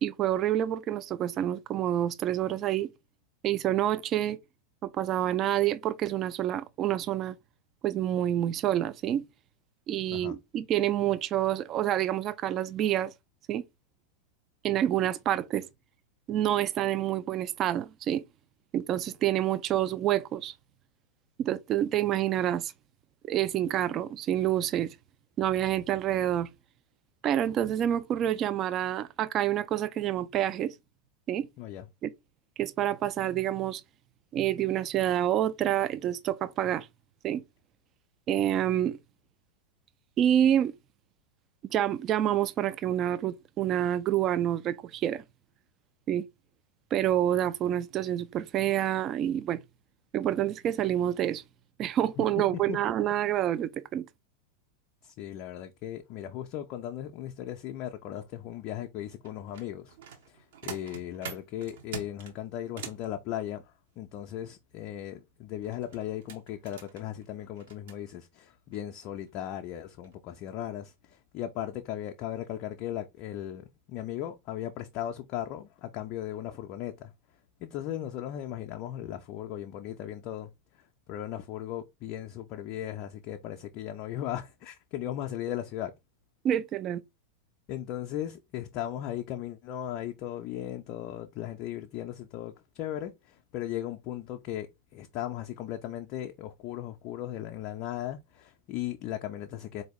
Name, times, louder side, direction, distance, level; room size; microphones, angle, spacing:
voice 1, 0.0-2.9 3.4-4.4 4.8-7.4 7.8-9.2 9.9-13.1 13.5-13.6 14.6-15.7 16.3-18.2 18.7-20.5 21.4-22.7 23.2-24.9 25.4-26.5 27.2-30.7 31.3-31.5 32.0-32.1 32.6-33.8 34.3-36.9 37.2-37.4 38.3-39.0 40.2-40.7 41.7-45.2 46.1-46.3 46.9-49.6 50.1-51.4 51.8-54.1 86.4-87.0, right 11 dB, 30° right, 0.3 m, -28 dB
voice 2, 10.1-10.4 31.6-31.9 52.2-52.3 52.7-52.8 55.0-60.0 60.3-63.6 64.0-77.1 77.6-80.5 81.1-85.9 87.7-99.8, left 12 dB, 40° left, 0.4 m, -37 dB
sound 1, 59.2-63.1 65.5-68.0 68.7-68.8 69.3-69.4 69.9-70.1 70.5-70.6, right 7 dB, 55° right, 0.8 m, -45 dB
4.0 x 2.6 x 3.0 m
figure-of-eight pair, 90°, 0 cm